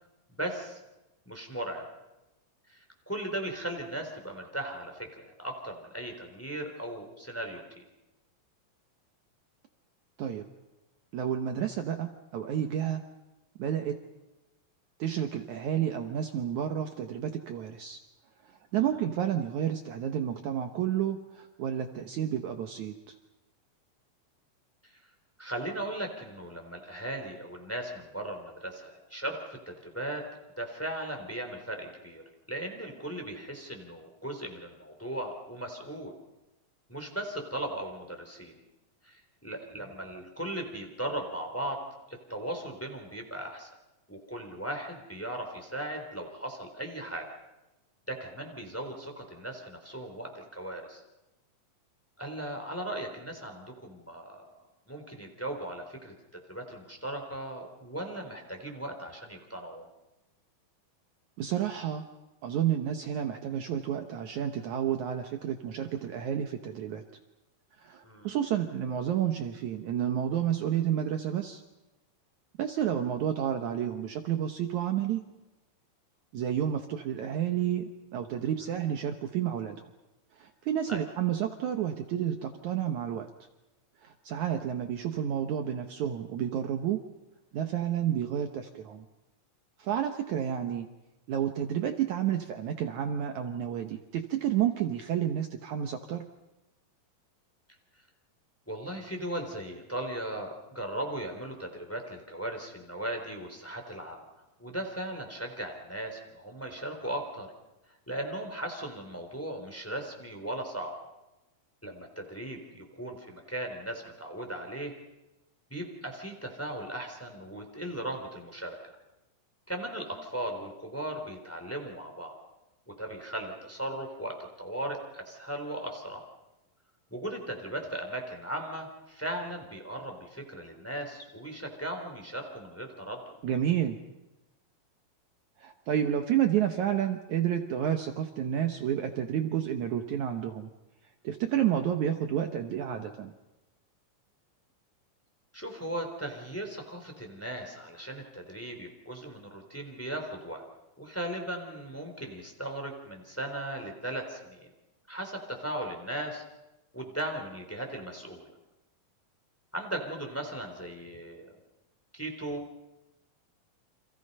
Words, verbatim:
بس مش مرعب. كل ده بيخلي الناس تبقى مرتاحة على فكرة، يعني أكتر من أي تغيير أو سيناريو جديد. طيب لو المدرسة بقى أو أي جهة بدأت تشرك الأهالي أو ناس من بره في تدريبات الكوارث، ده ممكن فعلا يغير استعداد المجتمع كله ولا التأثير بيبقى بسيط؟ خليني أقول لك إنه لما الأهالي أو الناس من بره المدرسة يشاركوا في التدريبات ده فعلا بيعمل فرق كبير، لأن الكل بيحس إنه جزء من الموضوع ومسؤول، مش بس الطلبة أو المدرسين. ل- لما الكل بيتدرب مع بعض التواصل بينهم بيبقى أحسن، وكل واحد بيعرف يساعد لو حصل أي حاجة. ده كمان بيزود ثقة الناس في نفسهم وقت الكوارث. ألا على رأيك الناس عندكم آه، ممكن يتجاوبوا على فكرة التدريبات المشتركة ولا محتاجين وقت عشان يقتنعوا؟ بصراحة أظن الناس هنا محتاجة شوية وقت عشان تتعود على فكرة مشاركة الأهالي في التدريبات، مم. خصوصا إن معظمهم شايفين إن الموضوع مسؤولية المدرسة بس. بس لو الموضوع اتعرض عليهم بشكل بسيط وعملي، زي يوم مفتوح للأهالي أو تدريب سهل يشاركوا فيه مع أولادهم، في ناس أيوة. هتتحمس أكتر وهتبتدي تقتنع مع الوقت. ساعات لما بيشوفوا الموضوع بنفسهم وبيجربوه، ده فعلا بيغير تفكيرهم. فعلى فكرة يعني، لو التدريبات دي اتعملت في أماكن عامة أو النوادي، تفتكر ممكن يخلي الناس تتحمس أكتر؟ والله في دول زي إيطاليا جربوا يعملوا تدريبات للكوارث في النوادي والساحات العامة، وده فعلا شجع الناس إن هم يشاركوا أكتر، لأنهم حسوا إن الموضوع مش رسمي ولا صعب. لما التدريب يكون في مكان الناس متعودة عليه بيبقى فيه تفاعل أحسن وتقل رهبة المشاركة. كمان الأطفال والكبار بيتعلموا مع بعض، وده بيخلي التصرف وقت الطوارئ أسهل وأسرع. وجود التدريبات في أماكن عامة فعلا بيقرب الفكرة للناس وبيشجعهم يشاركوا من غير تردد. جميل. طيب لو في مدينة فعلا قدرت تغير ثقافة الناس ويبقى التدريب جزء من الروتين عندهم، تفتكر الموضوع بياخد وقت قد إيه عادة؟ شوف، هو تغيير ثقافة الناس علشان التدريب يبقى جزء من الروتين بياخد وقت، وغالبا ممكن يستغرق من سنة لثلاث سنين حسب تفاعل الناس والدعم من الجهات المسؤولة. عندك مدن مثلا زي كيتو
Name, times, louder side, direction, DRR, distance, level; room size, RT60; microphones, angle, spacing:
voice 1, 0.3-0.8 1.3-1.9 2.7-7.9 24.8-25.0 25.4-30.2 30.6-32.2 32.5-36.1 36.9-38.6 39.0-41.8 42.1-43.7 44.1-47.3 48.1-51.0 52.2-54.5 54.9-56.1 56.5-59.9 68.0-68.3 78.4-78.8 80.9-81.0 98.7-107.5 108.1-110.9 111.8-114.9 115.7-118.8 119.7-122.4 122.9-126.2 127.1-133.2 145.5-150.6 151.0-154.7 155.1-156.4 156.9-158.5 159.7-161.6 162.1-162.7, right 1 dB, 5° left, 3 dB, 3.4 m, -37 dB
voice 2, 11.1-13.0 13.6-14.0 15.0-18.0 18.7-23.1 61.4-62.0 62.4-67.0 67.8-71.6 72.6-75.2 76.3-79.9 80.4-83.3 84.0-87.0 87.5-89.1 89.8-90.9 91.3-96.3 133.4-134.0 135.6-140.7 141.2-143.3, right 10 dB, 65° right, 6 dB, 2.3 m, -30 dB
30.0 x 26.5 x 5.5 m, 1.0 s
omnidirectional pair, 4.0 m